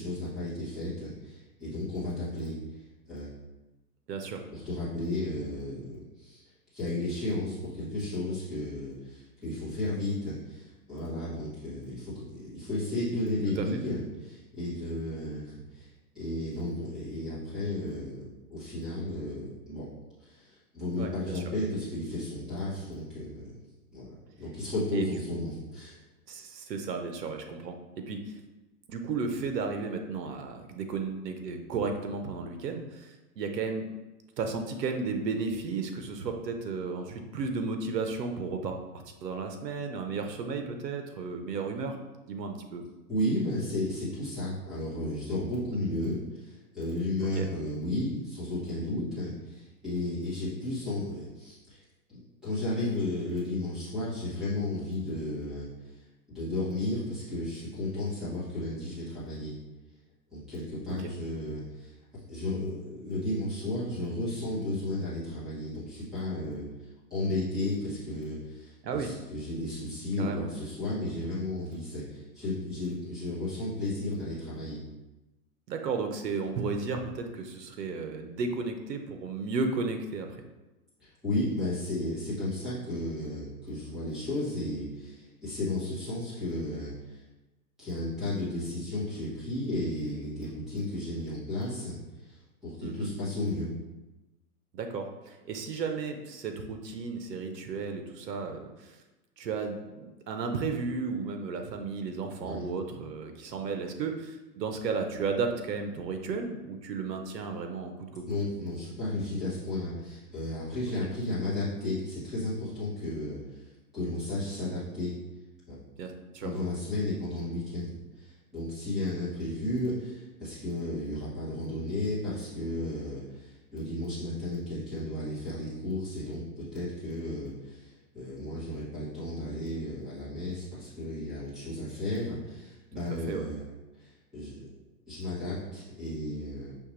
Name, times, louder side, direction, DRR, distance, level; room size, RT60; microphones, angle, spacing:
voice 1, 0.0-3.3 4.5-6.4 6.7-15.9 16.1-19.9 20.2-23.5 23.9-26.0 43.1-51.8 52.1-55.7 56.3-59.5 60.3-74.8 81.0-87.2 87.8-92.0 92.2-93.7 102.4-102.6 108.3-115.1 115.7-115.8 116.4-133.6 133.9-134.7 135.1-136.7, left 1 dB, ahead, -13 dB, 1.4 m, -34 dB
voice 2, 4.1-4.4 13.6-13.7 20.9-21.4 24.9-25.1 26.3-28.3 28.9-33.9 34.4-42.0 42.3-42.8 47.4-47.5 60.9-61.1 68.8-69.1 70.2-70.5 75.7-80.4 92.8-93.1 94.7-99.0 99.4-108.2 116.0-116.5 133.3-133.4, right 4 dB, 80° right, 5 dB, 0.9 m, -34 dB
5.6 x 2.9 x 3.1 m, 1.1 s
hypercardioid pair, 165°, 49 cm